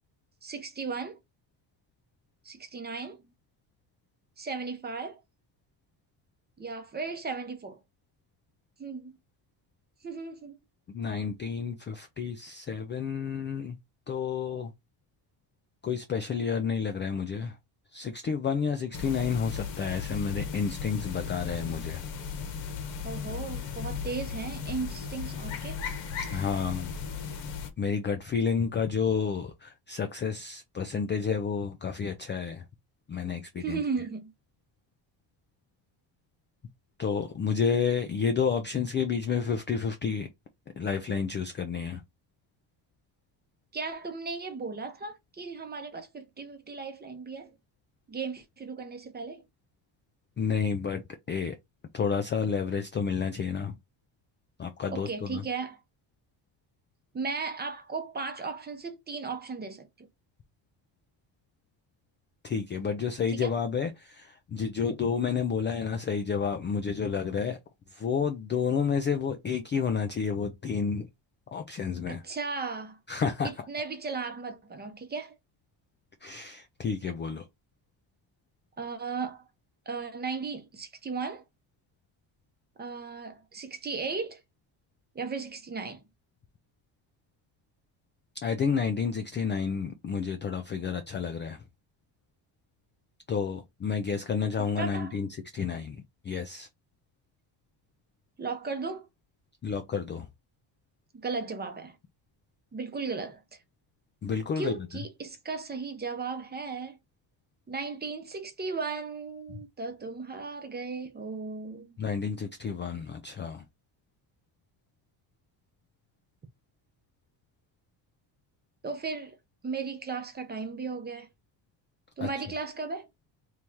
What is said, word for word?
sixty-one, sixty-nine, seventy-five या फिर seventy-four. nineteen fifty-seven तो कोई स्पेशल ईयर नहीं लग रहा है मुझे. sixty-one या sixty-nine हो सकता है, ऐसे मेरे इंस्टिंक्ट्स बता रहे हैं मुझे. ओहो, बहुत तेज हैं इंस्टिंक्ट्स आपके. हाँ, मेरी गट फीलिंग का जो सक्सेस परसेंटेज है वो काफ़ी अच्छा है, मैंने एक्सपीरियंस किया. तो मुझे ये दो ऑप्शंस के बीच में फिफ्टी फिफ्टी लाइफलाइन चूज करनी है. क्या तुमने ये बोला था कि हमारे पास फिफ्टी फिफ्टी लाइफलाइन भी है गेम शुरू करने से पहले? नहीं, बट ए थोड़ा सा लेवरेज तो मिलना चाहिए ना, आपका दोस्त. ओके ठीक है, मैं आपको पांच ऑप्शन से तीन ऑप्शन दे सकती हूँ. ठीक है, बट जो सही जवाब है, जो दो मैंने बोला है ना सही जवाब, मुझे जो लग रहा है वो दोनों में से वो एक ही होना चाहिए वो तीन ऑप्शंस में. अच्छा, इतने भी चालाक मत बनो, ठीक है. ठीक है, बोलो. Nineteen sixty one, sixty eight या फिर sixty nine. I think nineteen sixty nine मुझे थोड़ा फिगर अच्छा लग रहा है, तो मैं गेस करना चाहूँगा nineteen sixty nine. Yes, lock कर दो. लॉक कर दो. गलत जवाब है, बिल्कुल गलत. बिल्कुल गलत है क्योंकि इसका सही जवाब है नाइनटीन सिक्सटी वन. तो तुम हार गए हो. Nineteen sixty one. अच्छा, तो फिर मेरी क्लास का टाइम भी हो गया है. तुम्हारी अच्छा, क्लास कब है?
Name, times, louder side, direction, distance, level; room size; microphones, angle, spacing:
voice 1, 0.4-1.2 2.4-3.2 4.4-5.2 6.6-7.8 8.8-9.1 10.0-10.5 23.0-25.8 33.6-34.3 43.7-47.5 48.1-49.4 54.9-55.8 57.1-60.1 63.3-63.5 72.1-73.0 73.4-75.3 78.8-79.4 79.9-81.4 82.8-84.4 85.1-86.0 94.8-95.1 98.4-99.1 101.2-102.0 102.7-103.4 104.6-107.0 107.7-112.0 118.8-119.4 119.6-121.3 122.2-123.1, right 4 dB, 20° right, 0.7 m, -36 dB
voice 2, 10.9-13.8 14.1-14.7 15.8-17.6 17.9-22.0 26.3-26.9 27.8-32.7 33.1-33.8 37.0-40.3 40.8-42.0 50.4-51.0 51.3-51.6 51.9-53.8 54.6-55.4 62.4-67.6 67.9-71.1 71.5-72.2 73.1-73.7 76.2-77.5 88.4-91.6 93.3-96.7 99.6-100.3 104.2-104.8 109.5-109.6 112.0-113.6 122.2-122.3, left 6 dB, 25° left, 0.3 m, -30 dB
sound 1, 18.9-27.7, left 6 dB, 60° left, 1.1 m, -36 dB
3.1 x 2.8 x 3.5 m
cardioid pair, 115°, 49 cm